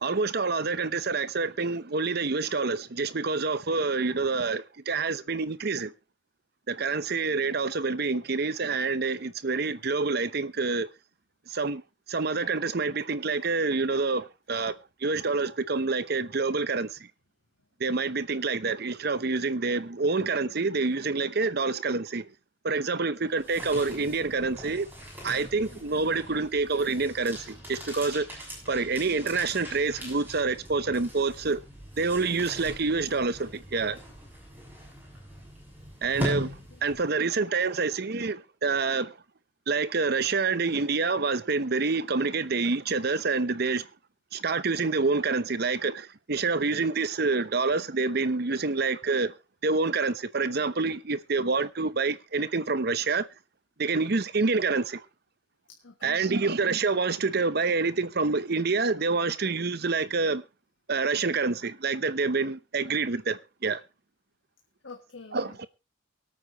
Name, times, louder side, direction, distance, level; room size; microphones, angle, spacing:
voice 1, 0.0-5.9 6.7-10.9 11.5-11.8 12.1-17.0 17.8-22.2 22.6-24.9 25.2-28.3 28.7-31.6 32.0-34.0 36.0-36.5 36.8-39.1 39.7-43.9 44.3-49.3 49.6-53.3 53.8-55.0 56.0-60.4 60.9-63.8 65.3-65.7, right 4 dB, 55° right, 0.8 m, -27 dB
voice 2, 7.3-7.6 25.6-25.9 36.7-36.8 55.7-56.4 64.8-65.6, left 3 dB, 85° left, 1.5 m, -48 dB
sound 1, 23.2-37.3, equal, 10° right, 7.1 m, -41 dB
23.5 x 8.8 x 3.1 m
head